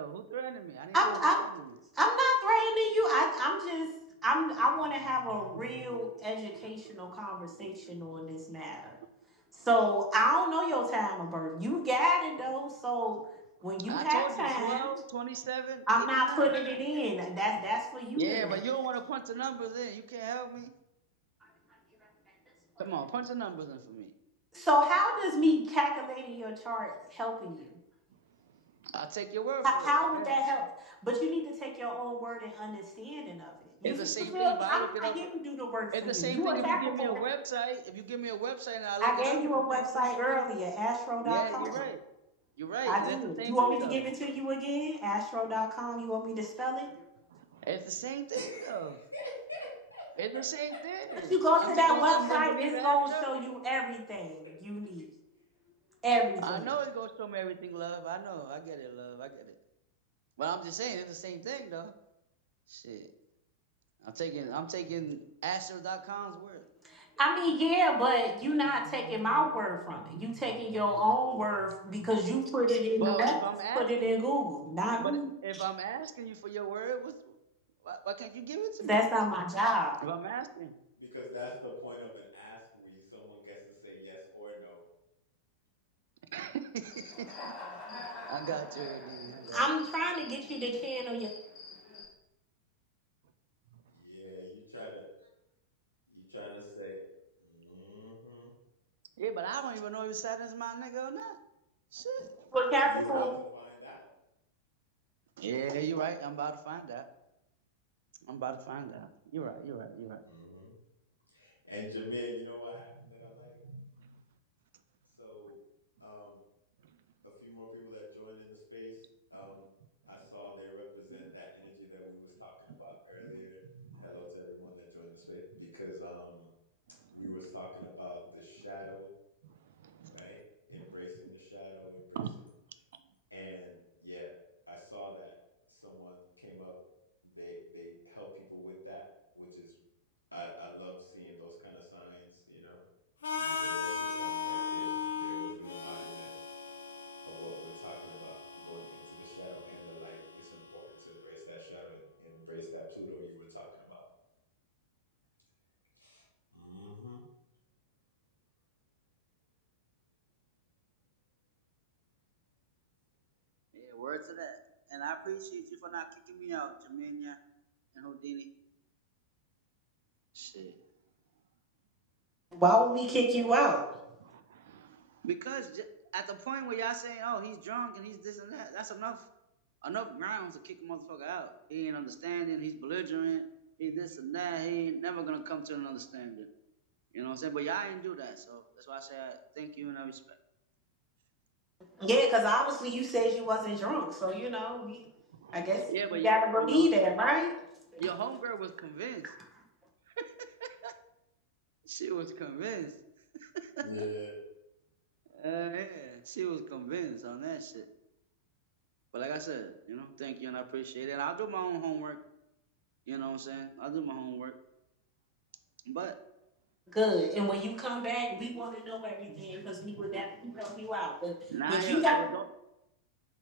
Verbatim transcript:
Who threatened me? I didn't I'm, I'm, I'm not threatening you. I, I'm just, I'm, I want to have a real educational conversation on this matter. So I don't know your time of birth. You got it though. So when you I have time, twelve, twenty-seven, I'm not putting it in. That's that's for you. Yeah, but you don't want to punch the numbers in. You can't help me. Come on, punch the numbers in for me. So how does me calculating your chart helping you? I'll take your word for how, it. How would that help? But you need to take your own word and understanding of it. It's the same thing. I, I didn't do the work. It's the same thing. If you give me a website, if you give me a website, and I look I gave you a website earlier, astro dot com. Yeah, you're right. You're right. I do. You want me to give it to you again? astro dot com. You want me to spell it? It's the same thing, though. It's the same thing. If you go to that website, it's gonna show you everything you need. Everything. I know it's gonna show me everything, love. I know. I get it, love. I get it. But I'm just saying, it's the same thing, though. Shit. I'm taking I'm taking astro dot com's word. I mean, yeah, but you're not taking my word from it. You taking your own word because you put it in well, the web, put it in Google. Not but me. If I'm asking you for your word, what's, why, why can't you give it to me? That's not my job. If I'm asking. Because that's the point of an ask me. Someone gets to say yes or no. I got you. Dude. I'm trying to get you to channel your... Yeah, but I don't even know if Saturn's my nigga or not. Shit. What Capricorn? Yeah, you're right. I'm about to find out. I'm about to find out. You're right. You're right. You're right. Mm-hmm. And Jamil, you know what happened that I like? So, um, a few more people that joined in the space, um, I saw they represent that energy that we was talking about earlier. Hello to everyone that joined the space because um, we was talking about the shadow. Embracing the shadow, embracing, and yeah, I saw that someone came up. They they help people with that, which is I, I love seeing those kind of signs. You know, right there, there was an embodiment of what we're talking about, going into the shadow and the light. It's important to embrace that shadow and embrace that Pluto you were talking about. Mm-hmm. Word to that. And I appreciate you for not kicking me out, Jamina and Houdini. Shit. Why would we kick you out? Because at the point where y'all saying, oh, he's drunk and he's this and that, that's enough enough grounds to kick a motherfucker out. He ain't understanding, he's belligerent, he this and that, he ain't never gonna come to an understanding. You know what I'm saying? But y'all ain't do that, so that's why I say I thank you and I respect. Yeah, because obviously you said you wasn't drunk, so you know, we, I guess yeah, but you gotta believe that, right? Your homegirl was convinced. She was convinced. Yeah. uh, yeah, she was convinced on that shit. But like I said, you know, thank you and I appreciate it. I'll do my own homework. You know what I'm saying? I'll do my homework. But good. And when you come back, we want to know everything because we would definitely help you out. But, nah, but you got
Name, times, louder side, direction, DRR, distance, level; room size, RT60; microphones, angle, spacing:
voice 1, 0.0-1.7 5.5-6.2 6.5-7.2 7.5-8.0 8.5-8.6 9.6-9.7 13.1-13.2 13.7-16.5 18.2-20.7 22.8-24.1 28.8-30.3 33.8-35.3 35.9-40.1 41.2-42.0 42.6-44.0 46.9-47.0 47.3-49.0 50.2-53.3 56.4-59.5 60.4-61.9 62.7-63.1 64.0-66.6 68.9-69.5 69.8-70.5 73.0-74.3 75.0-77.4 77.8-79.0 80.0-80.7 86.3-87.5 88.3-89.6 99.2-101.4 101.9-102.5 103.1-103.3 105.4-107.1 108.3-110.2 113.3-114.2 121.2-121.3 123.2-123.4 123.7-124.1 127.1-127.3 129.8-130.3 130.7-130.9 132.2-132.3 163.7-164.6 164.9-167.4 168.0-168.5 170.3-170.8 174.2-175.9 176.1-179.2 179.8-183.4 183.8-186.5 187.1-190.2 195.3-196.3 196.6-196.9 198.0-199.2 200.2-200.9 201.8-202.9 203.4-204.1 205.3-207.9 209.1-212.2 213.1-214.5 215.9-216.1 219.3-219.6 220.0-220.3 220.7-220.8 221.5-222.5, right 8 dB, 60° right, 11 dB, 0.3 m, -37 dB
voice 2, 0.9-1.4 2.0-3.9 4.2-8.9 9.7-13.2 13.6-14.9 15.9-18.5 24.5-27.7 29.6-33.5 33.9-34.0 34.3-37.2 39.0-41.7 42.9-46.9 51.3-55.1 56.0-56.7 66.9-73.3 73.7-75.3 78.9-79.9 89.5-91.3 102.5-103.4 172.5-173.9 192.0-195.1 195.5-195.8 196.2-197.5 197.9-198.0 216.9-221.3 221.7-222.2, right 1 dB, 15° right, 1 dB, 0.8 m, -30 dB
voice 3, 48.3-50.1 50.7-50.8 51.1-51.2 52.2-52.3 81.0-84.8 93.9-95.0 96.1-97.0 97.4-98.5 102.8-103.3 103.5-104.1 109.3-109.9 110.3-110.7 111.3-113.6 115.2-115.6 116.0-116.4 117.2-119.0 119.3-119.7 120.1-123.6 124.0-126.5 127.1-129.1 130.1-130.4 130.7-132.2 133.3-134.3 134.7-135.3 135.7-136.7 137.2-139.0 139.3-139.8 140.3-142.8 143.4-146.3 147.2-154.0 156.0-156.2 156.5-157.2 203.8-204.4, left 1 dB, 85° left, -3 dB, 0.8 m, -45 dB
Human voice / Cricket, 86.9-92.1, left 2 dB, 30° left, 1.0 m, -46 dB
Harmonica, 143.2-151.1, left 6 dB, 70° left, 0.4 m, -39 dB
3.9 x 2.9 x 4.5 m, 0.85 s
figure-of-eight pair, 90°, 0 cm